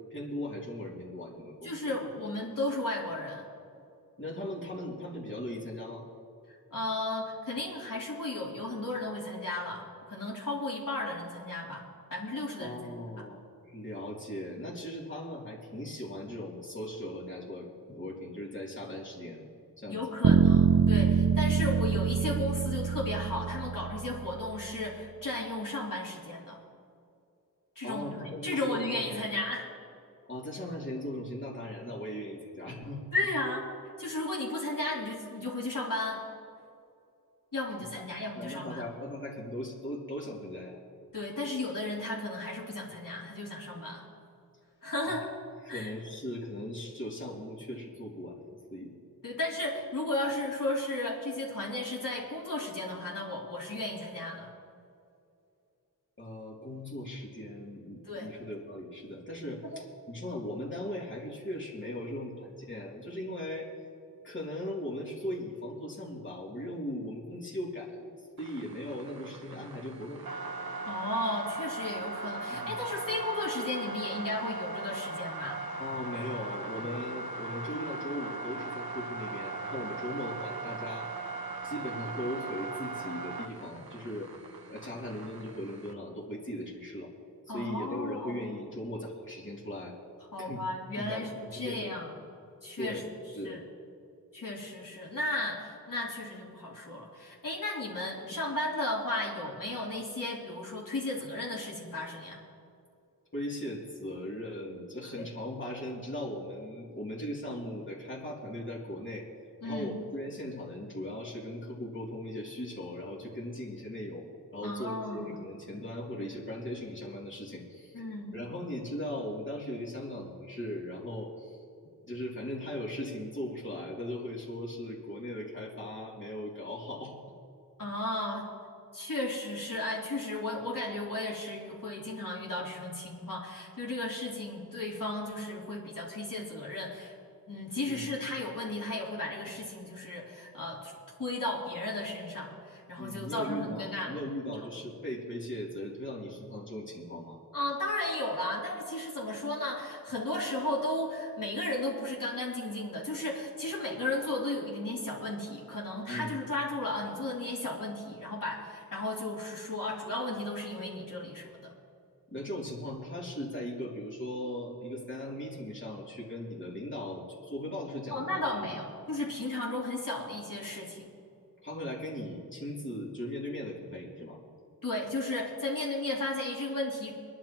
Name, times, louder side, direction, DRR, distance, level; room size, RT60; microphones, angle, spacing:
voice 1, 0.1-1.9 4.2-6.1 12.6-13.4 13.7-19.4 19.8-20.0 27.8-29.2 30.3-33.1 37.9-38.0 38.3-40.8 45.1-45.2 45.6-48.4 48.7-48.9 56.2-63.7 64.2-68.0 68.4-70.2 72.5-72.7 75.8-81.1 81.6-84.3 84.7-87.1 87.5-89.9 90.4-90.7 91.0-92.0 92.8-93.6 103.3-109.3 109.6-114.2 114.5-117.9 118.3-121.6 122.0-127.1 137.8-138.1 143.0-147.4 156.1-156.3 162.3-168.4 171.6-174.4, left 1 dB, 35° left, -4 dB, 2.8 m, -38 dB
voice 2, 1.6-3.5 6.5-11.8 12.1-13.0 19.9-26.6 27.8-29.7 33.1-33.6 34.0-36.2 37.5-38.8 41.1-44.1 44.8-45.2 45.7-45.9 49.2-54.5 58.1-58.3 59.6-59.8 70.8-75.6 87.5-88.5 90.3-92.1 92.6-93.0 93.4-93.6 94.3-102.4 105.1-105.3 109.6-110.0 114.6-115.4 117.9-118.4 127.8-128.5 128.9-137.1 137.5-140.9 141.2-144.2 147.5-161.7 168.1-171.1 174.8-177.2, left 2 dB, 65° left, -5 dB, 3.4 m, -34 dB
sound 1, 20.2-24.3, right 7 dB, 55° right, 0.6 m, -25 dB
sound 2, 68.4-85.9, right 3 dB, 90° right, 1.0 m, -39 dB
25.0 x 11.0 x 3.0 m, 2.4 s
wide cardioid pair, 75°, 36 cm